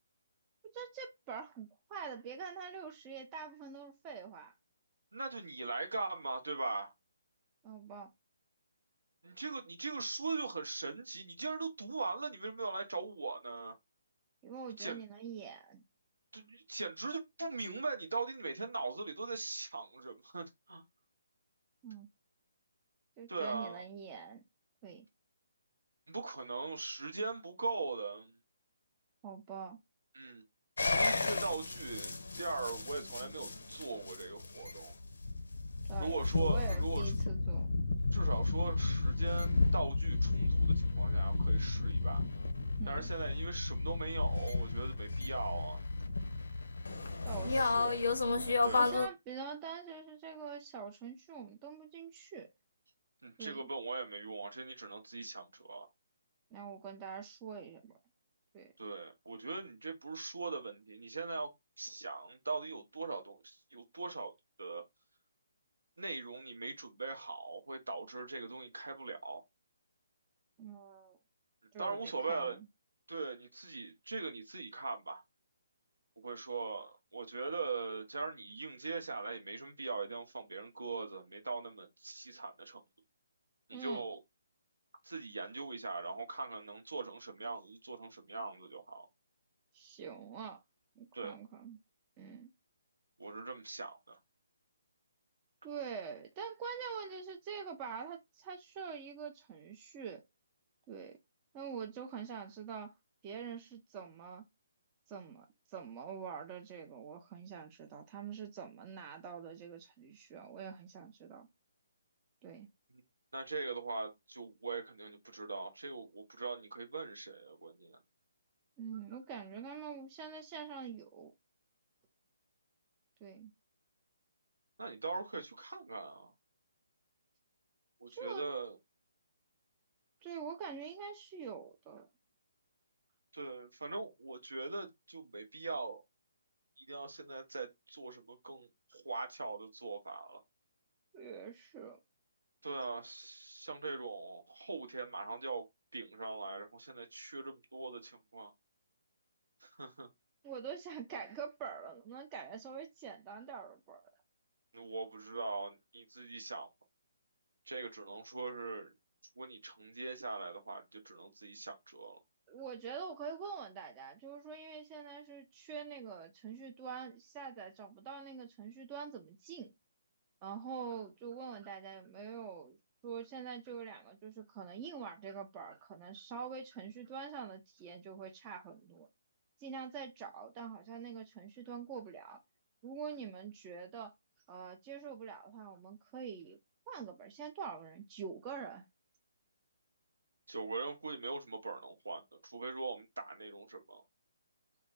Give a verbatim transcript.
这这本儿很快的，别看它六十页，大部分都是废话。那就你来干嘛，对吧？好吧。你这个你这个说的就很神奇，你既然都读完了，你为什么要来找我呢？因为我觉得你能演。这简直就不明白你到底每天脑子里都在想什么。嗯。就觉得你能演，对。对不可能，时间不够的。好吧。嗯。这道具，第二我也从来没有做过这个活动。如果说，如果说，至少说时间道具冲突的情况下，我可以试一把。但是现在因为什么都没有，我觉得没必要啊。你好，有什么需要帮助？我现在比较担心是这个小程序我们登不进去。嗯，这个问我也没用啊，这你只能自己想辙。那我跟大家说一下吧。对。对，我觉得你这不是说的问题，你现在要想到底有多少东西，有多少的内容你没准备好，会导致这个东西开不了。嗯。当然无所谓了，对你自己这个你自己看吧。不会说，我觉得假如你硬接下来也没什么必要一定要放别人鸽子，没到那么凄惨的程度，你就自己研究一下，嗯、然后看看能做成什么样子，做成什么样子就好。行啊，你看看，嗯，我是这么想的。对，但关键问题是这个吧，它它需要一个程序，对，那我就很想知道别人是怎么。怎么怎么玩的这个，我很想知道他们是怎么拿到的这个程序啊，我也很想知道。对，那这个的话，就我也肯定就不知道，这个我不知道，你可以问谁啊？关键。嗯，我感觉他们现在线上有。对。那你到时候可以去看看啊。我觉得。对，我感觉应该是有的。对，反正我觉得就没必要，一定要现在再做什么更花俏的做法了。也是。对啊，像这种后天马上就要顶上来，然后现在缺这么多的情况，呵呵。我都想改个本了，能不能改个稍微简单点的本儿？我不知道，你自己想吧。这个只能说是，如果你承接下来的话，你就只能自己想辙了。我觉得我可以问问大家，就是说，因为现在是缺那个程序端下载，找不到那个程序端怎么进，然后就问问大家有没有说现在就有两个，就是可能硬网这个本儿可能稍微程序端上的体验就会差很多，尽量再找，但好像那个程序端过不了。如果你们觉得呃接受不了的话，我们可以换个本儿。现在多少个人？九个人。九个人估计没有什么本能换的，除非说我们打那种什么，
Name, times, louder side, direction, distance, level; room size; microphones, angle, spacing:
voice 1, 0.7-4.5 7.6-8.1 14.4-15.8 21.8-22.1 23.2-24.4 24.8-25.1 29.2-29.8 35.9-37.7 42.8-43.1 47.2-48.0 48.8-52.5 53.4-53.7 56.5-57.9 58.5-58.7 70.6-71.2 71.7-72.7 83.7-84.0 89.7-90.6 91.0-91.8 92.2-92.5 95.6-100.2 100.9-101.2 101.5-102.9 103.2-104.4 105.1-111.5 112.4-112.7 118.8-121.3 123.2-123.5 128.1-128.4 130.2-132.1 141.1-142.0 150.4-154.0 162.5-169.7 170.4-172.8 173.0-179.1 179.6-182.4 182.8-184.1 184.5-186.6 186.9-188.8, right 6 dB, 25° right, 0.4 m, -45 dB
voice 2, 5.1-6.9 9.2-13.7 14.8-15.0 16.3-20.8 23.3-23.8 26.1-28.3 30.1-30.4 30.9-34.9 36.0-37.2 38.1-42.2 42.9-45.8 48.6-49.1 53.2-55.9 58.8-61.5 61.8-64.3 64.6-64.8 66.0-69.4 71.8-72.6 73.1-75.2 76.2-82.8 83.7-84.2 85.0-89.1 91.1-91.3 93.2-94.2 113.3-118.0 124.8-126.3 128.0-128.8 133.3-136.0 136.8-140.4 142.6-145.7 145.9-148.5 149.6-150.1 154.7-156.7 157.7-158.9 159.4-162.2 190.5-194.0, right 3 dB, 70° right, 0.7 m, -41 dB
sound 1, 30.8-49.1, left 3 dB, 65° left, 0.5 m, -32 dB
2.3 x 2.1 x 3.2 m
figure-of-eight pair, 140°, 0 cm